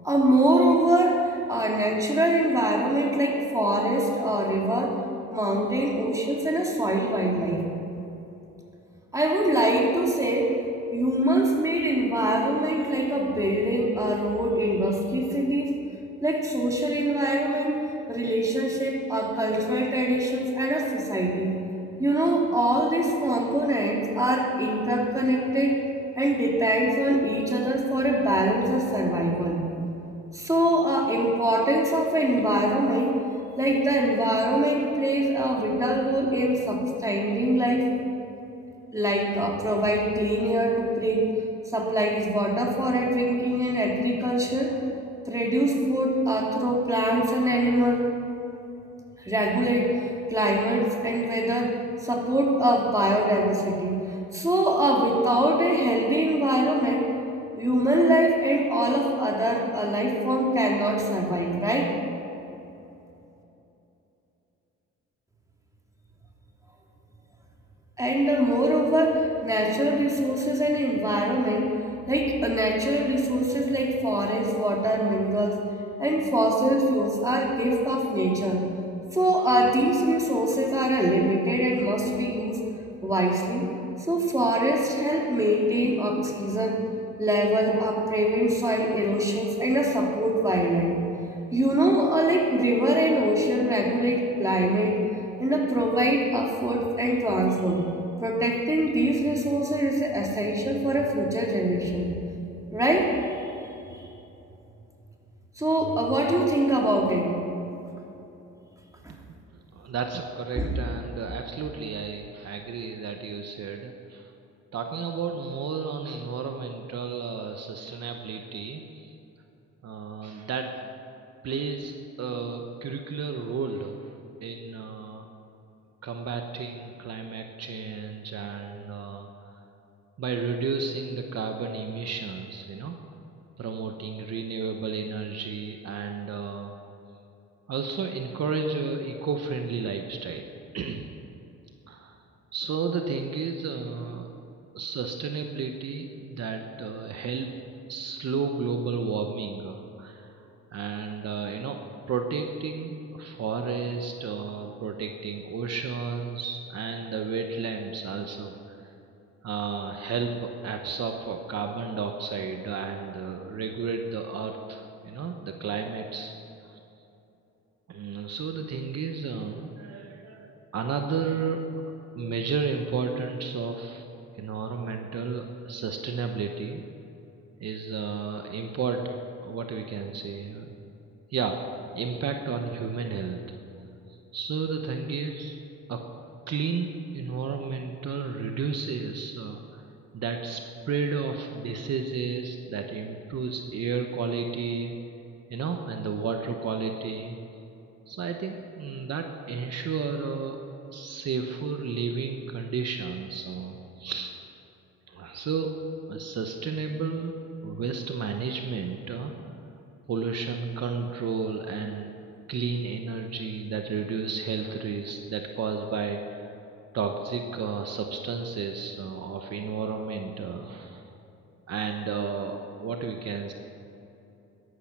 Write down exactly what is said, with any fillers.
Uh, moreover, a natural environment like forest, uh, river, mountain, oceans, and a soil wildlife. I would like to say humans made environment like a building, a road, industry, cities, like social environment, relationship, a cultural traditions, and a society. You know, all these components are interconnected and depends on each other for a balanced survival. So, uh, importance of environment, like the environment plays a vital role in sustaining life, like uh, provide clean air to breathe, supplies water for uh, drinking and agriculture, produce food uh, through plants and animals, regulate climates and weather, support uh, biodiversity. So, uh, without a healthy environment, human life and all of other uh, life form cannot survive, right? And uh, moreover, natural resources and environment, like uh, natural resources like forest, water, minerals, and fossil fuels are gift of nature. So uh, these resources are uh, limited and must be used wisely. So forests help maintain oxygen level, uh, prevent soil erosions, and uh, support wildlife. You know, uh, like river and ocean regulate climate and uh, provide uh, food and transport. Protecting these resources is essential for a future generation, right? So, uh, what do you think about it? That's correct, and uh, absolutely, I agree that you said. Talking about more on environmental uh, sustainability, uh, that plays a curricular role in uh, combating climate change and uh, by reducing the carbon emissions, you know, promoting renewable energy and uh, also encourage uh, eco-friendly lifestyle. So the thing is, uh, sustainability that uh, help slow global warming uh, and uh, you know protecting forest, uh, protecting oceans and the wetlands also uh, help absorb uh, carbon dioxide and uh, regulate the earth, you know, the climates. Mm, so the thing is, um, another major importance of environmental sustainability is uh, import what we can say uh, yeah, impact on human health. So the thing is, a clean environmental reduces uh, that spread of diseases, that improves air quality, you know, and the water quality. So I think mm, that ensure uh, safer living conditions. Uh, so uh, sustainable waste management, uh, pollution control, and clean energy that reduce health risks that caused by toxic uh, substances uh, of environment uh, and uh, what we can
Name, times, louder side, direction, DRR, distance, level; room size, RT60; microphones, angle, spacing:
voice 1, 0.0-5.0 5.3-7.7 9.1-10.6 10.9-15.7 16.2-17.8 18.1-21.5 22.0-25.8 26.2-29.6 30.3-33.1 33.6-37.9 38.9-41.3 41.7-44.8 45.3-48.1 49.2-54.0 54.3-57.1 57.6-61.9 68.0-71.7 72.1-75.7 76.0-78.6 79.1-82.7 83.0-83.6 84.1-86.9 87.2-91.0 91.5-95.0 95.4-97.8 98.2-102.1 102.7-103.5 105.6-107.4 109.0-109.1 110.5-110.7, right 1 dB, 10° right, -1 dB, 2.7 m, -24 dB
voice 2, 109.5-114.3 114.7-119.2 119.8-120.8 121.4-124.1 124.4-125.3 126.0-129.5 130.2-133.0 133.6-136.7 137.7-140.5 140.7-141.1 141.9-142.2 142.5-144.3 144.7-147.5 147.9-150.3 150.7-151.8 152.1-158.9 159.4-166.3 166.6-166.8 167.9-171.6 172.2-174.0 174.3-176.8 177.6-179.1 179.4-180.7 181.3-181.6 181.9-183.6 184.1-185.6 185.9-186.0 186.5-189.8 190.1-194.9 195.5-197.4 198.1-200.6 200.9-204.3 205.1-205.7 206.1-207.4 207.6-209.5 210.1-212.1 212.5-216.5 216.9-221.0 221.7-223.5, right 5 dB, 60° right, 5 dB, 1.0 m, -32 dB
13.0 x 11.5 x 6.1 m, 2.9 s
cardioid pair, 90°, 30 cm